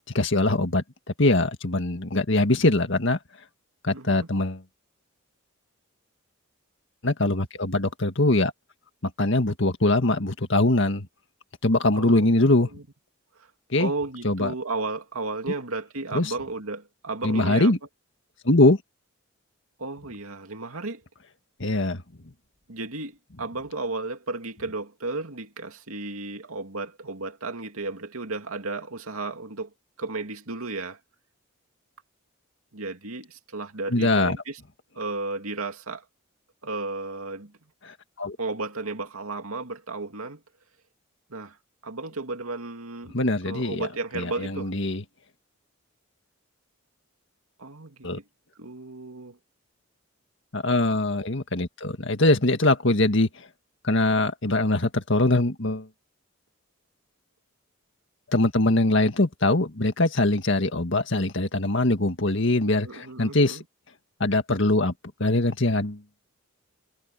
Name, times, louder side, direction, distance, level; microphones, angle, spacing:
voice 1, 0.1-0.8 1.2-3.2 3.8-4.6 7.0-8.5 9.2-11.1 11.6-12.7 13.7-13.9 14.2-14.5 16.1-16.3 17.2-17.8 18.4-18.8 21.6-22.0 33.9-34.4 37.9-38.4 43.1-43.9 44.1-45.0 48.0-48.2 50.5-53.5 53.8-55.9 58.3-63.6 64.2-64.9 65.2-66.0, left 2 dB, 60° left, 1.9 m, -22 dB
voice 2, 3.9-4.3 11.9-12.3 12.7-12.8 13.8-17.7 19.8-21.0 22.7-29.7 30.0-31.0 32.7-34.6 35.0-36.0 36.6-37.5 38.4-40.4 41.3-41.6 41.8-43.2 43.4-44.7 47.6-48.2 48.6-49.4 62.8-63.6, right 3 dB, 85° right, 2.5 m, -34 dB
head